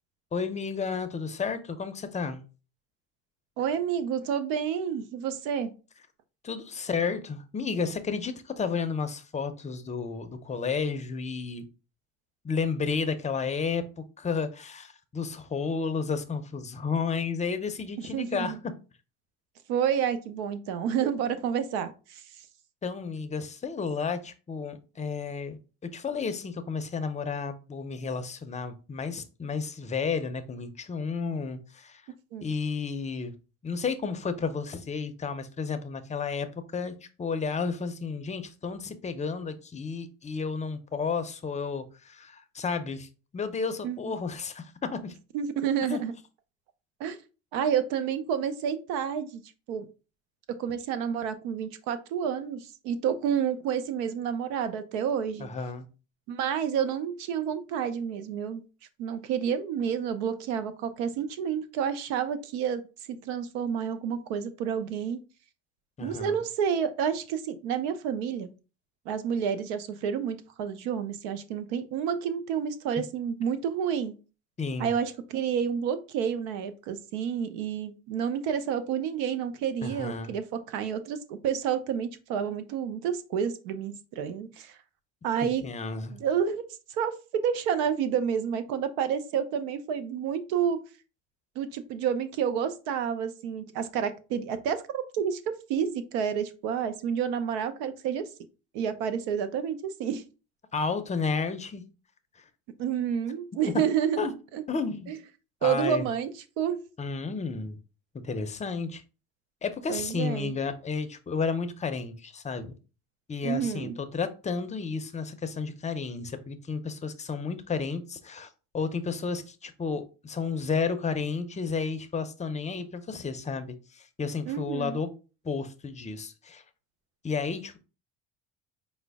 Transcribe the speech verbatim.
Oi, amiga, tudo certo? Como que você tá? Oi, amigo, tô bem. E você? Tudo certo. Amiga, você acredita que eu tava olhando umas fotos do, do colégio e lembrei daquela época, dos rolos, das confusões, aí eu decidi te ligar. Foi? Ai, que bom então. Bora conversar. Então, amiga, sei lá, tipo, é, eu te falei assim que eu comecei a namorar ou me relacionar mais, mais velho, né, com vinte e um. E não sei como foi pra você e tal, mas, por exemplo, naquela época, tipo, eu olhava e falava assim, gente, estão se pegando aqui e eu não posso, eu, sabe? Meu Deus, socorro, sabe? Ah, eu também comecei tarde, tipo, eu comecei a namorar com vinte e quatro anos e tô com, com esse mesmo namorado até hoje. Aham, Mas eu não tinha vontade mesmo, eu, tipo, não queria mesmo, eu bloqueava qualquer sentimento que eu achava que ia se transformar em alguma coisa por alguém. Não sei- Eu não aham, sei, eu acho que assim, na minha família, as mulheres já sofreram muito por causa de homens, assim, eu acho que não tem uma que não tem uma história assim muito ruim. Aí eu sim, acho que eu criei um bloqueio na época, assim, e não me interessava por ninguém, não queria, eu aham, queria focar em outras. O pessoal também, tipo, falava muito, muitas coisas pra mim estranhas. Aí entendo. eu só fui deixando a vida mesmo. Aí quando apareceu também foi muito do tipo de homem que eu gostava, assim, as características, até as características físicas, era tipo, ah, se um dia eu namorar, eu quero que seja assim. E apareceu exatamente assim. Alto nerd. Uhum. Todo Ai, romântico. hum, interessante. É porque Pois assim, é. amiga, é, tipo, eu era muito carente, sabe? E assim, Uhum. tô tratando isso nessa questão de carência, porque tem pessoas que são muito carentes, ou tem pessoas que, tipo, são zero carentes, e aí, tipo, elas estão nem aí pra você, sabe? E eu sempre fui o lado Uhum. oposto disso. E aí, tipo,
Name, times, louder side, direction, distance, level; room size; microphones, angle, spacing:
voice 1, 0.3-2.4 6.4-11.7 12.4-18.6 22.8-25.6 25.9-32.0 32.4-33.4 33.6-36.5 36.7-45.1 45.9-46.0 55.4-55.9 66.0-66.4 74.6-74.9 79.8-80.3 85.4-86.2 100.7-101.9 102.4-102.5 104.2-104.3 104.7-105.1 105.6-106.1 107.0-107.8 108.1-109.0 109.6-112.7 113.3-125.1 125.4-126.6 127.2-127.8, left 5 dB, 20° left, 0.5 m, -32 dB
voice 2, 3.6-5.7 18.1-18.6 19.7-22.2 32.3-32.4 43.8-44.0 45.3-46.1 47.0-47.2 47.5-49.4 49.7-49.9 50.5-55.5 56.3-58.6 59.0-62.8 63.1-65.2 66.0-68.5 69.1-74.1 74.8-84.7 85.2-85.6 86.1-86.6 86.9-90.8 91.6-98.3 98.7-100.2 102.8-104.6 105.1-105.2 105.6-106.3 106.6-106.8 109.9-110.6 113.4-114.0 124.5-125.0, right 8 dB, 85° right, 0.6 m, -29 dB
4.9 x 2.1 x 3.4 m
supercardioid pair, 95°, 32 cm